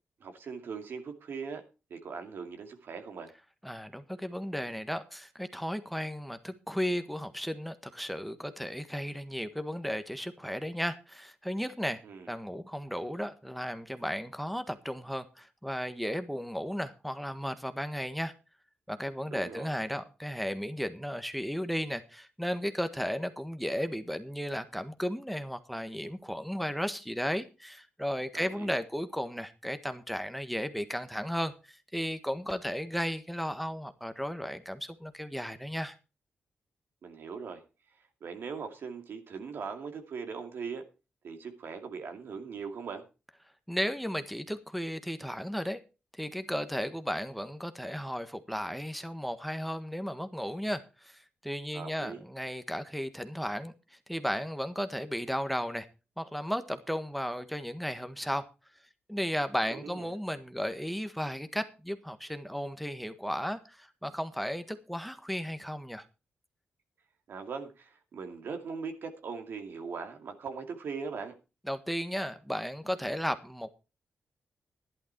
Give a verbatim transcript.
Học sinh thường xuyên thức khuya á, thì có ảnh hưởng gì đến sức khỏe không bạn? À, đối với cái vấn đề này đó, cái thói quen mà thức khuya của học sinh á, thật sự có thể gây ra nhiều cái vấn đề cho sức khỏe đấy nha. Thứ nhất nè, là Ừm, ngủ không đủ đó, làm cho bạn khó tập trung hơn và dễ buồn ngủ nè, hoặc là mệt vào ban ngày nha. Và cái vấn đề đúng thứ rồi, hai đó, cái hệ miễn dịch nó suy yếu đi nè, nên cái cơ thể nó cũng dễ bị bệnh như là cảm cúm này hoặc là nhiễm khuẩn virus gì đấy. Rồi cái đồng vấn đề ý. cuối cùng nè, cái tâm trạng nó dễ bị căng thẳng hơn thì cũng có thể gây cái lo âu hoặc là rối loạn cảm xúc nó kéo dài đó nha. Mình hiểu rồi. Vậy nếu học sinh chỉ thỉnh thoảng mới thức khuya để ôn thi á, thì sức khỏe có bị ảnh hưởng nhiều không bạn? Nếu như mà chỉ thức khuya thi thoảng thôi đấy, thì cái cơ thể của bạn vẫn có thể hồi phục lại sau một hai hôm nếu mà mất ngủ nha. Tuy nhiên Hợp nha, lý. ngay cả khi thỉnh thoảng thì bạn vẫn có thể bị đau đầu này hoặc là mất tập trung vào cho những ngày hôm sau. Thì à, bạn có Đúng nha. muốn mình gợi ý vài cái cách giúp học sinh ôn thi hiệu quả mà không phải thức quá khuya hay không nhỉ? À vâng, mình rất muốn biết cách ôn thi hiệu quả mà không phải thức khuya á bạn. Đầu tiên nha, bạn có thể lập một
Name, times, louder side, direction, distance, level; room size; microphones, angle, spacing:
voice 1, 0.2-1.6 1.9-3.3 12.0-12.3 19.3-19.7 28.3-28.8 37.0-37.6 38.2-40.8 41.2-43.0 51.7-52.2 59.7-60.1 67.3-71.3, right 5 dB, 70° right, 2.5 m, -40 dB
voice 2, 3.6-12.0 12.3-18.3 18.9-36.0 43.7-45.8 46.1-55.9 56.2-58.5 59.1-66.0 71.6-73.7, equal, ahead, 1.4 m, -35 dB
11.5 x 11.5 x 4.6 m
cardioid pair, 60°, 4 cm